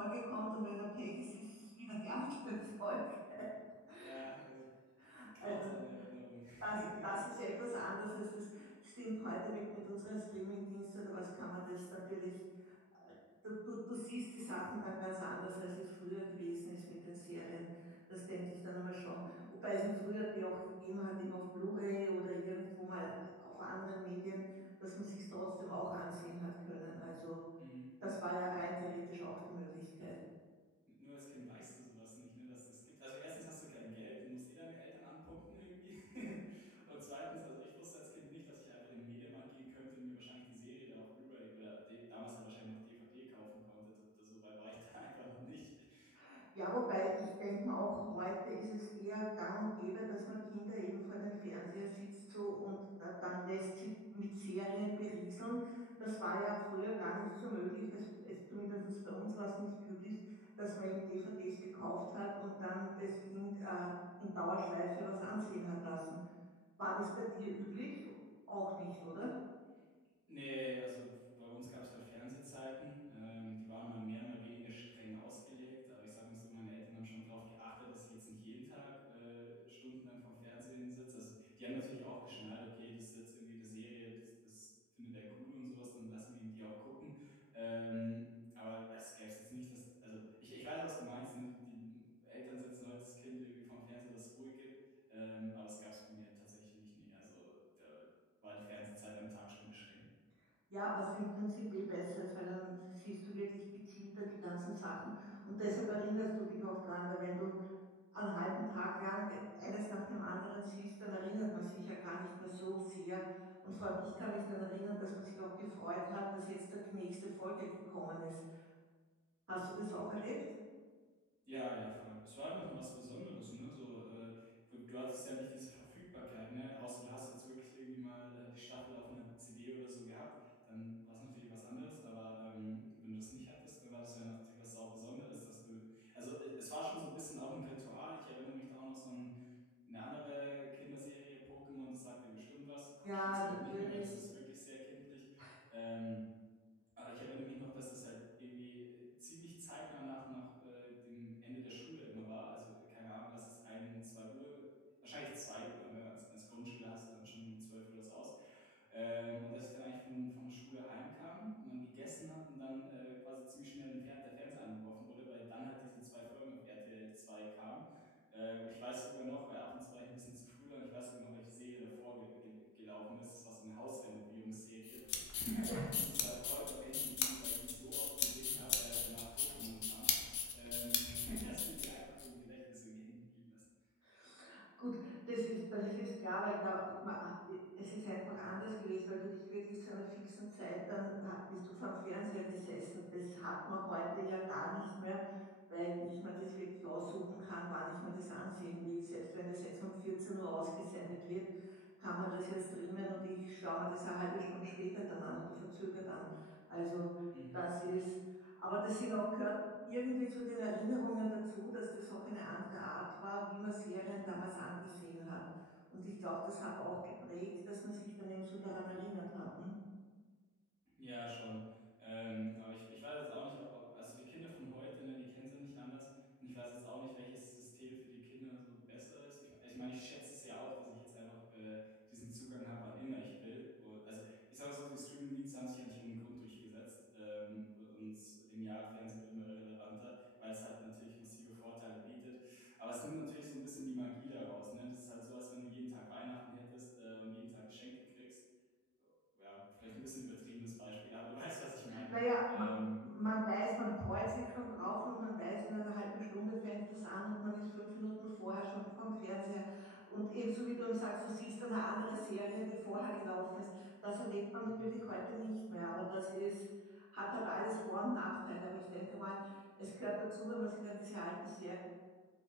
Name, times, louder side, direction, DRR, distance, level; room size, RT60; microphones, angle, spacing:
voice 1, 0.0-3.0 3.3-3.4 3.9-4.3 5.0-5.8 6.6-12.3 12.6-13.1 13.4-27.4 28.0-30.1 46.1-63.9 64.2-66.2 66.8-68.0 68.5-69.3 100.7-107.7 108.1-118.6 119.5-120.3 143.0-144.0 145.4-145.6 175.7-175.8 184.0-195.4 195.7-207.2 207.5-215.4 215.9-219.7 249.9-250.0 251.9-252.6 253.0-271.8, right 1 dB, 75° right, -10 dB, 1.0 m, -43 dB
voice 2, 4.0-4.7 5.3-7.2 27.6-27.9 31.0-46.2 70.3-84.1 84.4-84.7 85.0-88.2 88.5-94.7 95.1-98.1 98.4-100.0 120.2-120.3 121.4-139.5 139.9-146.2 147.0-154.7 155.0-183.6 207.3-207.6 221.0-248.4 249.0-252.1 252.5-253.0 264.6-264.8, equal, 45° right, -10 dB, 1.5 m, -50 dB
sound 1, 174.8-182.3, left 7 dB, 50° left, 0.3 m, -39 dB
4.0 x 2.0 x 2.2 m, 1.4 s
head